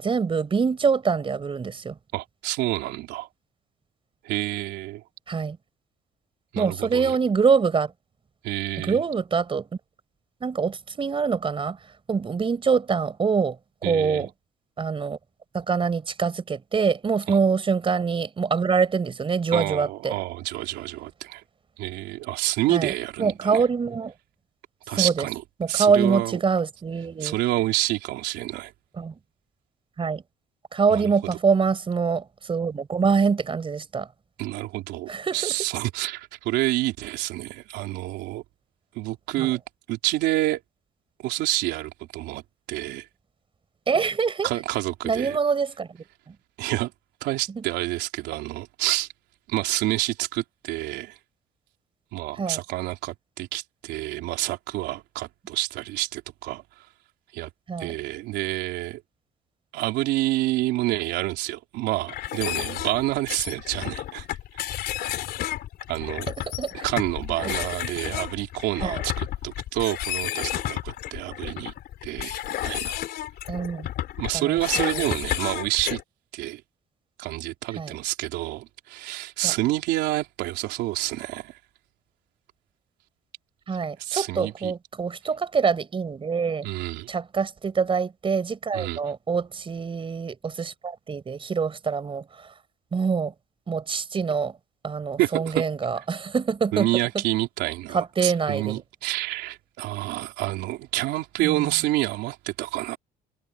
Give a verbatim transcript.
全部備長炭で炙るんですよ。あ、そうなんだ。へえ、はい。なもうそれるほどね。用にグローブが、へえ、グローブとあと、なんかお包みがあるのかな。もう備長炭を、へえ、こう、あの、魚に近づけて、もうそあ、の瞬間にもう炙られてるんですよね、じゅあわじゅわって。あ、ああ、じわじわじわってね。えー、あ、炭はい。でやるもう香んだね。りも、そうです。確かに。もうそ香りも違れは、うし、それは美味しいかもしれない。あはい。香りもなるほど。パフォーマンスも、すごい、もうごまん円って感じでした。なるほど。そ、それいいですね。あの、僕、はい。うちでお寿司やることもあって、え、か、家族何で。者ですかね。いや、大してあれですけど、あの、まあ、酢飯作って、まあ、はい。魚買ってきて、まあ、柵はカットしたりしてとかやっはい。て、で、炙りもね、やるんですよ。まあ、でもね、バーナーですね、じゃあね。あの、缶のバーナーで炙りコーナーはい。作っとくと、子供たちとかこうやって炙りに行って、みたいな。うん。まあ、それはそ楽しそう。れでもね、まあ、美味しいって感じで食べはい。てますけど、いや、炭火はやっぱ良さそうですね。はい。ちょっ炭火。とこう、こう一かけらでいいんで、うん。着火していただいて、次回うん。のおうちお寿司パーティーで披露したらもう、もう、もう父の、あの尊厳が 炭焼きみたいな家庭内で。炭。ああ、あの、キャンプ用の炭余ってたかな。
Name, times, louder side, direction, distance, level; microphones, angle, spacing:
voice 1, 0.0-2.0 5.3-5.6 6.5-7.9 8.8-9.7 10.4-14.3 14.8-15.2 15.5-20.1 22.7-22.9 23.2-24.1 24.9-25.3 25.6-27.4 29.0-29.2 30.0-30.2 30.7-34.1 35.1-35.6 39.4-39.5 43.9-44.5 45.0-46.0 46.3-46.4 47.5-47.6 52.4-52.6 57.7-57.9 66.4-66.9 68.8-69.0 73.5-73.9 74.3-75.1 77.8-78.0 79.4-79.5 83.7-86.7 87.1-92.5 92.9-93.3 93.7-94.6 94.8-96.9 97.1-97.2 97.9-98.8 101.4-101.7, right 5 dB, 30° right, 5.0 m, -25 dB
voice 2, 2.1-3.3 4.2-5.0 6.5-7.2 8.4-9.0 13.8-14.3 17.3-17.4 19.5-21.4 21.8-23.6 24.9-25.4 25.7-26.4 27.2-28.7 30.9-31.1 34.4-38.4 38.9-39.6 39.9-40.6 41.2-42.4 42.7-43.1 44.4-45.4 46.6-46.9 47.2-49.1 49.5-51.2 52.1-56.6 57.3-57.5 57.8-59.0 59.7-64.3 65.9-66.3 66.8-71.7 72.0-73.0 74.2-76.0 76.3-76.6 77.2-81.5 84.0-84.7 86.6-87.1 88.7-89.0 95.2-95.6 96.7-103.0, right 17 dB, 90° right, 3.9 m, -28 dB
sound 1, 62.1-76.0, left 12 dB, 70° left, 3.2 m, -31 dB
cardioid pair, 110°, 17 cm